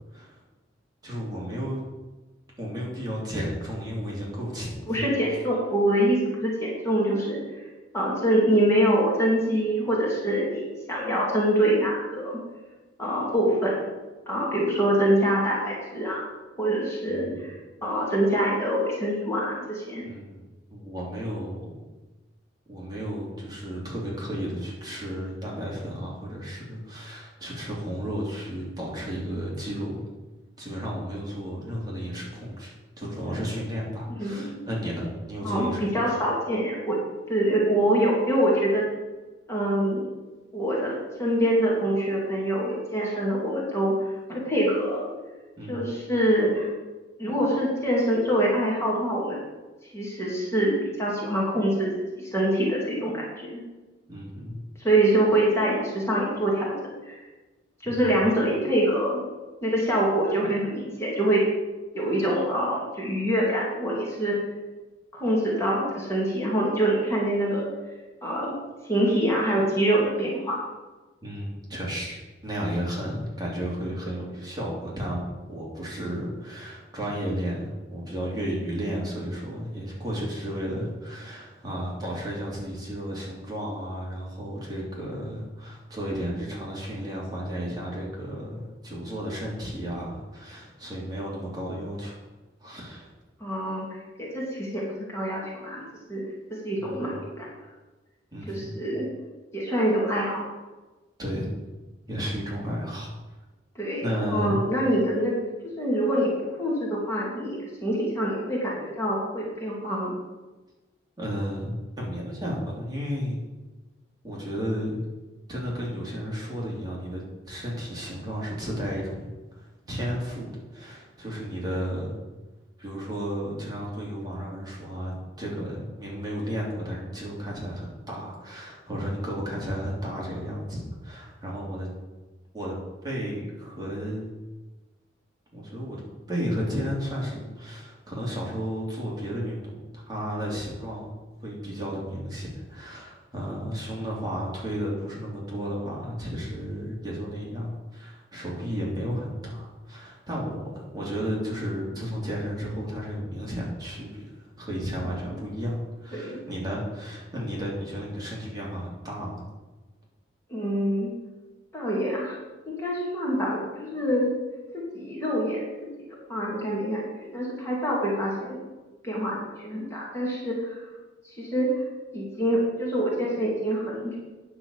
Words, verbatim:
就是我没有我没有必要减重，因为我已经够轻不是减重，我我的意思不是减重，就是呃增你没有增肌，或者是你想要针对哪个呃部分啊、呃比如说增加蛋白质啊，或者是呃增加你的维生素啊这些。嗯，我没有我没有就是特别刻意的去吃蛋白粉啊，或者是去吃红肉去保持一个肌肉，基本上我没有做任何的饮食控制，就主要是训练吧。嗯。那你呢？你有做饮嗯，比较食控制吗？少见。我对对，我有，因为我觉得，嗯，我的身边的同学朋友有健身的，我们都会配合。就嗯是如果是健身作为爱好的话，我们其实是比较喜欢控制自己身体的这种感觉，嗯哼所以是会在饮食上有做调整，就是两嗯者一配合，那个效果就会很明显，就会有一种呃就愉悦感。如果你是控制到你的身体，然后你就能看见那个呃形体啊，还有肌肉的变化。嗯，确实那样也很感觉会很有效果，但我不是专业练的，我比较业余练，所以说也过去只是为了啊保持一下自己肌肉的形状啊，然后这个做一点日常的训练，缓解一下这个久坐的身体呀，所以没有那么高的要求。哦、也这其实也不是高要求啦，只是这是一种满足感吧，就嗯，是也算一种爱好。对，也是一种爱好。对，那嗯，那你的那就是如果你不控制的话，你的形体上你会感觉到会有变化吗？呃，很明显吧，因为我觉得真的跟有些人说的一样，你的身体形状是自带一种天赋的，就是你的，比如说经常会有网上人说啊，这个明明没有练过，但是你肌肉看起来很大，或者说你胳膊看起来很大这个样子，然后我的我的背和我觉得我的背和肩算是可能小时候做别的运动，它的形状会比较的明显。呃，胸的话推的不是那么多的话，其实也就那样，手臂也没有很大。但我我觉得就是自从健身之后，它是有明显的区别，和以前完全不一样。对，你呢？那你的你觉得你的身体变化很大吗？嗯，倒也应该算吧。我就是自己肉眼自己的话，应该没感觉，但是拍照会发现变化的确很大。但是其实已经就是我健身已经很久。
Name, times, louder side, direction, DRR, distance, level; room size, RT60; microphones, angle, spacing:
voice 1, 1.0-1.8 2.6-5.4 17.1-17.5 20.0-20.4 20.7-21.9 22.7-30.0 30.6-36.0 45.6-45.9 54.1-54.6 57.8-58.2 71.2-92.2 92.6-93.1 96.8-97.2 98.3-98.8 101.2-101.5 102.1-103.1 104.0-104.6 111.2-113.4 114.2-115.0 115.5-122.1 122.8-131.9 132.5-132.8 133.0-134.3 135.5-136.0 136.3-141.1 141.4-159.4, equal, 20° right, -5 dB, 2.9 m, -33 dB
voice 2, 4.9-7.6 7.9-12.4 13.0-13.8 14.3-16.3 16.6-17.6 17.8-20.0 34.1-34.6 35.4-37.0 37.3-38.8 39.5-40.0 40.5-43.9 44.3-45.0 45.7-46.7 47.2-49.4 49.9-51.9 52.2-53.6 54.8-57.1 57.8-59.2 59.6-61.4 61.9-64.4 65.1-67.7 68.2-68.5 68.8-70.6 93.4-93.9 94.2-95.8 96.1-96.2 96.5-97.5 98.5-99.1 99.5-100.4 103.8-104.0 104.3-105.3 105.8-106.3 106.6-110.1 156.1-156.4 160.5-161.1 161.7-162.3 162.7-164.3 164.7-165.6 166.3-168.6 169.0-170.8 171.2-171.7 172.1-174.2, right 1 dB, 15° left, -5 dB, 2.4 m, -25 dB
9.9 x 6.0 x 7.1 m, 1.2 s
head